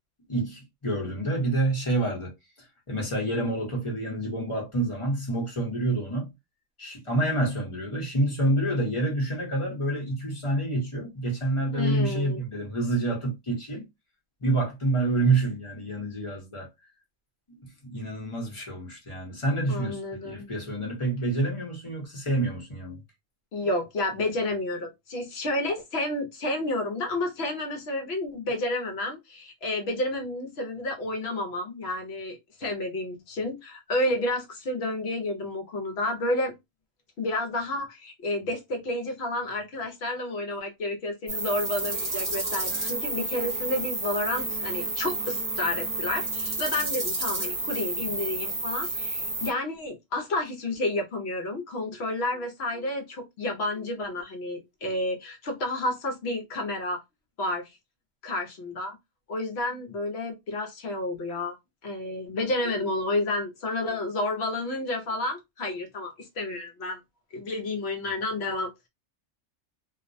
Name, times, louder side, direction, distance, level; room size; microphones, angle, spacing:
voice 1, 0.3-2.3 2.9-6.3 6.8-13.8 14.4-16.7 17.6-23.0 42.7-42.9, right 2 dB, 30° left, 0.8 m, -28 dB
voice 2, 11.7-12.4 19.7-20.5 23.5-36.5 37.2-57.0 57.4-57.7 58.2-59.0 59.3-61.6 61.8-67.0 67.3-68.9, left 1 dB, 60° left, 0.8 m, -30 dB
sound 1, 41.3-49.5, right 2 dB, 20° right, 0.5 m, -30 dB
2.4 x 2.1 x 2.5 m
omnidirectional pair, 1.3 m